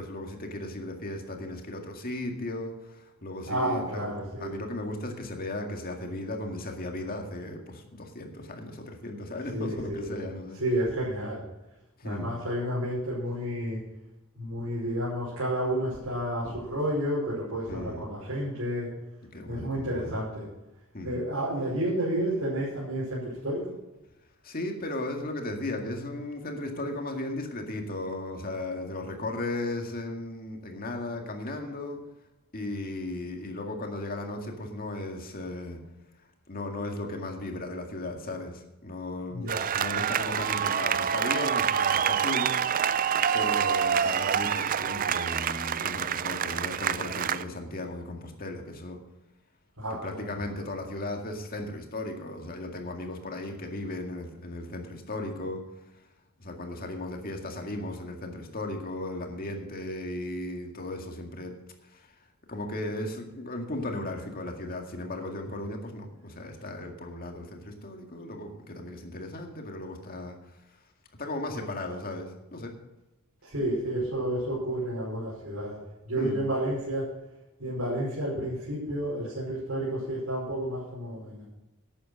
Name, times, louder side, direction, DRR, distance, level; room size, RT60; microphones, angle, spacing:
voice 1, 0.0-4.1 4.4-10.6 12.0-12.3 17.7-18.1 19.3-20.2 20.9-21.2 24.4-32.0 32.5-35.8 36.5-39.5 39.8-42.9 43.3-49.0 49.9-55.6 56.4-61.5 61.8-62.2 62.5-70.4 70.7-70.8 71.2-72.8 76.2-76.4, left 2 dB, 45° left, 3 dB, 2.0 m, -36 dB
voice 2, 3.5-4.5 9.5-10.2 10.6-11.4 12.0-13.8 14.4-18.9 19.5-20.5 21.0-23.6 39.3-39.6 49.8-50.2 73.4-75.8 76.0-77.1 77.6-81.4, right 1 dB, 80° right, -7 dB, 5.4 m, -30 dB
sound 1, 39.5-47.4, right 8 dB, 40° right, 0.4 m, -27 dB
12.0 x 8.7 x 6.4 m, 0.99 s
head